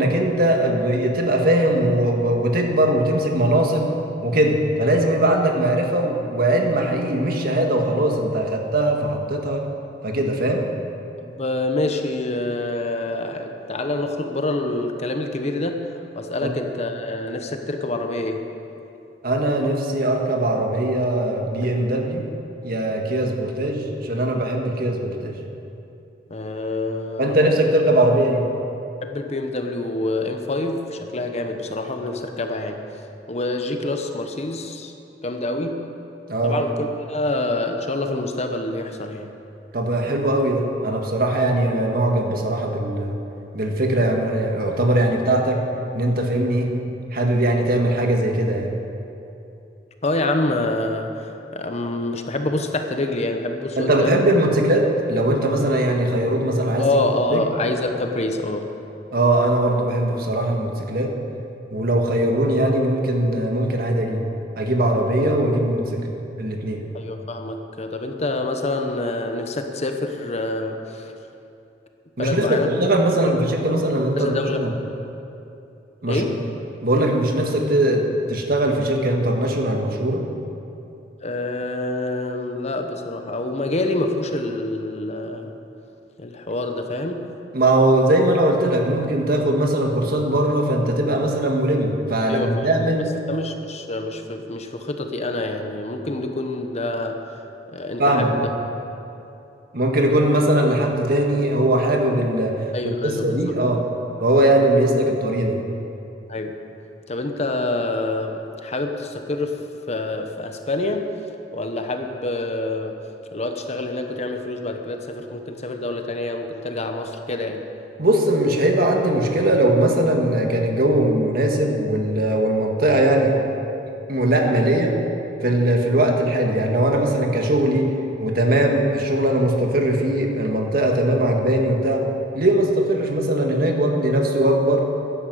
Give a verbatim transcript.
انك انت ب- تبقى فاهم و- و- وتكبر وتمسك مناصب وكده، فلازم يبقى عندك معرفة وعلم حقيقي، مش شهادة وخلاص انت اخدتها فحطيتها فكده، فاهم؟ طب آه، ماشي. آه، تعالى نخرج بره الكلام الكبير ده واسالك انت، آه، نفسك تركب عربيه ايه؟ انا نفسي اركب عربية بي ام دبليو يا كيا سبورتاج، عشان انا بحب الكيا سبورتاج. انت أه نفسك تركب عربية ايه؟ بحب البي ام دبليو ام خمسة، شكلها جامد بصراحه، نفسي اركبها يعني. وجي كلاس مرسيدس جامده قوي. اه. طبعا كل ده ان شاء الله في المستقبل اللي يحصل يعني. طب حلو قوي ده، انا بصراحه يعني معجب بصراحه بال بالفكره يعني، يعتبر يعني بتاعتك، ان انت فاهمني ايه، حابب يعني تعمل حاجه زي كده يعني. اه يا عم، آه، يا عم مش بحب ابص تحت رجلي يعني، بحب ابص انت قدام. بتحب الموتوسيكلات؟ لو انت مثلا يعني خيروك مثلا عايز تجيب اه اه، موتوسيكل. عايز اركب ريس اه. اه انا برضو بحب بصراحه الموتوسيكلات، ولو خيروني يعني ممكن ممكن عادي اجيب اجيب عربيه واجيب موتوسيكل، الاثنين. ايوه فاهمك. طب انت مثلا آه، نفسك تسافر آه، مش بلد نفسك معينه ولا تشتغل مثلا في شركه مثلا انتر كذا دوله؟ ناشونال؟ ايه؟ مشهوره. بقول لك مش نفسك ت- تشتغل في شركه انترناشونال مشهوره؟ أه لا بصراحه، او مجالي ما فيهوش ال- الحوار ده، فاهم؟ ما هو زي ما انا قلت لك، ممكن تاخد مثلا كورسات بره فانت تبقى مثلا ملم، ايوه فلما فاهمك، تعمل. بس ده مش مش مش في مش في خططي انا يعني، ممكن يكون ده. آه، انت حابب فاهم. ده. ممكن يكون مثلا لحد تاني هو حابب ال- ايوه ايوه القصة دي، بالظبط. اه، فهو يعني اللي يسلك الطريق ده. ايوه. طب انت حابب تستقر في في اسبانيا، ولا حابب آه، اللي هو تشتغل هناك وتعمل فلوس بعد كده تسافر، ممكن تسافر دولة تانية، ممكن ترجع مصر كده يعني؟ بص مش هيبقى عندي مشكلة لو مثلا كان الجو مناسب وال- والمنطقة يعني ملائمة ليا في ال... في الوقت الحالي، يعني لو انا مثلا كشغلي وتمام الشغل انا مستقر فيه، المنطقة تمام عجباني وبتاع، ليه ما استقرش مثلا هناك وابني نفسي واكبر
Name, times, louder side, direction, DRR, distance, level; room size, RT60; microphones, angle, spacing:
voice 1, 0.0-3.9 4.2-9.6 10.0-10.7 16.4-16.5 19.2-22.3 22.6-25.3 27.2-28.5 36.3-36.6 39.7-43.2 43.5-45.6 45.9-46.7 47.1-48.7 53.8-56.9 57.3-57.4 59.1-61.1 61.7-64.2 64.6-66.0 66.4-66.8 72.2-74.7 76.0-76.3 76.8-80.2 87.5-93.1 98.0-98.5 99.7-102.6 103.0-103.8 104.2-105.6 118.0-123.4 124.1-125.0 125.4-127.9 128.2-132.0 132.3-134.9, right 1 dB, 55° right, 2 dB, 1.7 m, -20 dB
voice 2, 11.2-15.9 16.2-18.4 26.3-27.5 29.0-32.8 33.3-34.9 35.2-35.8 36.4-39.3 50.0-54.2 56.8-58.7 66.9-71.1 72.2-72.7 74.2-74.6 76.1-76.4 81.2-85.5 86.2-87.2 92.3-92.7 93.3-97.2 97.7-98.3 102.7-103.6 106.3-106.6 107.1-109.6 109.9-111.1 111.5-113.0 113.3-117.7, left 2 dB, 40° left, 5 dB, 1.0 m, -26 dB
13.0 x 10.5 x 7.8 m, 2.7 s
head